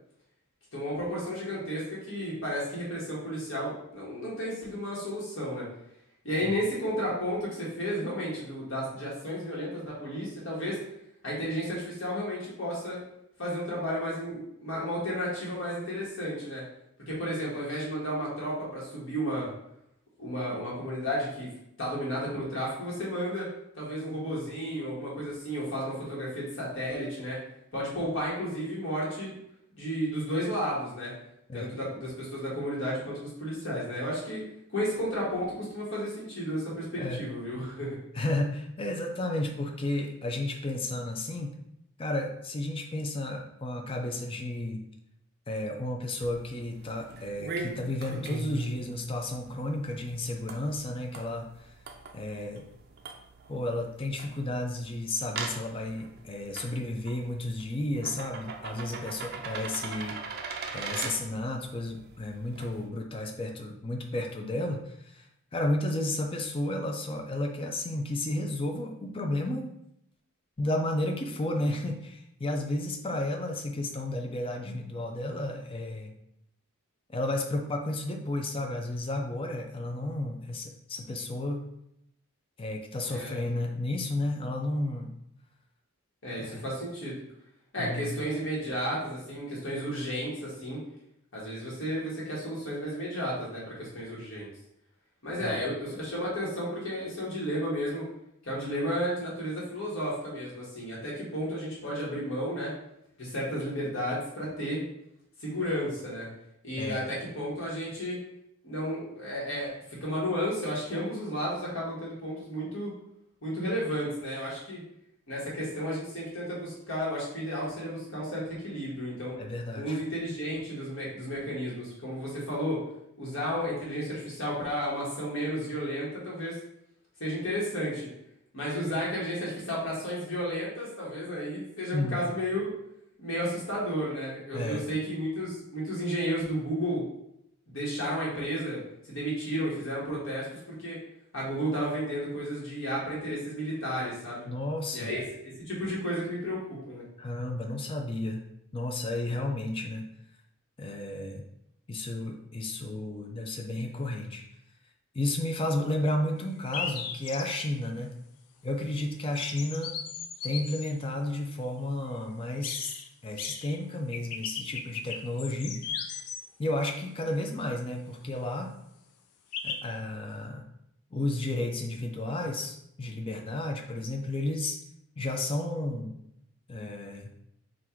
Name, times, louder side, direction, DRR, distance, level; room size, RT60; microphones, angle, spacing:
voice 1, 0.7-5.7 6.2-10.8 11.2-13.0 13.4-16.6 17.1-19.5 20.2-21.5 21.8-23.5 23.7-27.4 27.7-29.4 29.7-31.1 31.5-34.4 34.7-38.0 83.0-83.4 86.2-87.2 87.7-90.8 91.3-94.5 95.2-98.0 98.4-102.7 103.2-104.8 105.4-106.3 106.6-108.2 108.6-109.7 110.0-112.9 113.4-114.8 115.3-119.4 119.7-122.8 123.2-126.6 127.2-128.1 128.5-132.7 133.2-137.0 137.7-138.8 139.1-141.0 141.3-144.4 144.9-147.0, equal, 60° left, -5 dB, 1.3 m, -32 dB
voice 2, 38.1-41.6 42.0-44.8 45.5-51.7 52.1-52.6 53.5-60.4 60.7-69.8 70.6-76.1 77.1-81.6 82.6-85.2 86.4-86.7 87.8-88.1 95.4-95.6 106.8-107.0 119.4-120.0 131.9-132.2 134.5-134.8 144.4-145.1 147.2-148.4 148.7-150.1 150.8-151.4 151.9-154.4 155.1-158.1 158.6-160.0 160.4-163.0 163.2-165.8 166.6-168.7 169.6-170.6 171.1-174.8 175.2-176.1 176.7-177.3, left 1 dB, 25° left, 2 dB, 0.4 m, -32 dB
sound 1, 46.2-62.9, right 4 dB, 45° right, 0.5 m, -41 dB
sound 2, 156.4-156.5 156.7-157.8 159.3-160.9 162.6-163.1 163.4-163.8 164.1-166.4 169.5-169.8, left 7 dB, 90° left, 0.4 m, -37 dB
3.6 x 2.5 x 4.4 m, 0.78 s
head